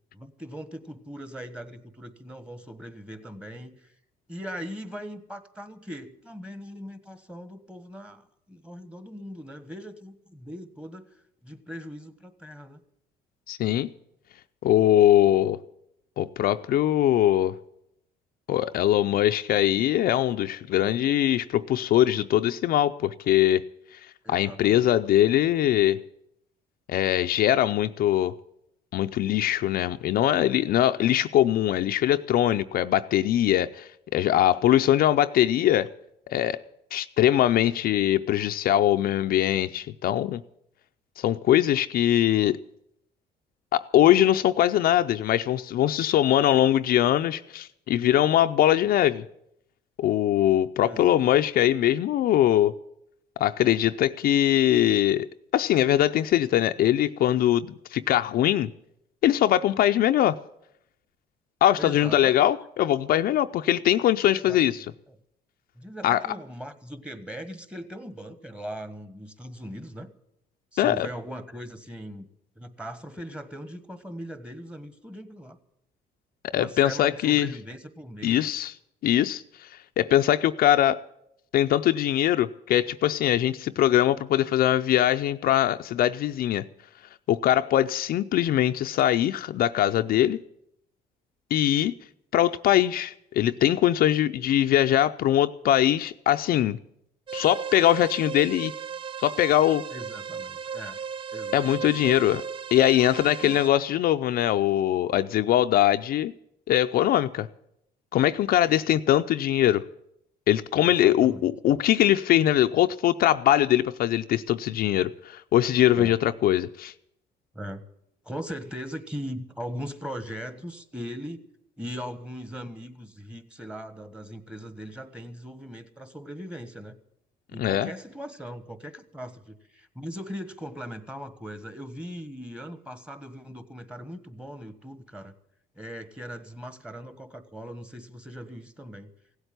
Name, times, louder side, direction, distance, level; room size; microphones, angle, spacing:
voice 1, 0.1-3.9 4.3-11.1 11.4-12.8 24.2-24.9 30.9-31.1 50.8-51.5 61.8-62.6 64.3-65.2 65.7-70.1 70.7-72.3 72.5-75.6 76.5-78.5 99.9-101.0 101.3-102.1 103.4-103.6 108.7-108.8 110.8-111.8 116.0-116.2 117.5-117.8 118.2-121.5 121.8-127.0 127.5-135.3 135.7-139.1, equal, 5° right, 1.4 m, -40 dB
voice 2, 13.5-13.9 14.6-15.6 16.2-17.6 18.5-23.6 24.3-26.0 26.9-28.3 28.9-35.9 36.3-36.6 36.9-40.4 41.2-42.6 43.7-49.2 50.0-52.7 53.4-55.3 55.5-58.7 59.2-60.4 61.6-64.7 66.0-66.2 70.8-71.1 76.5-77.5 78.2-78.7 79.0-79.4 80.0-81.0 81.5-86.6 87.3-90.4 91.5-91.9 92.3-96.8 97.3-98.7 99.2-99.8 101.5-102.4 102.7-106.3 106.7-107.5 108.1-109.8 110.5-116.9 127.5-127.9, left 12 dB, 60° left, 0.5 m, -22 dB
sound 1, 97.3-103.7, right 7 dB, 30° right, 0.5 m, -36 dB
16.5 x 8.1 x 9.4 m
cardioid pair, 110°, 17 cm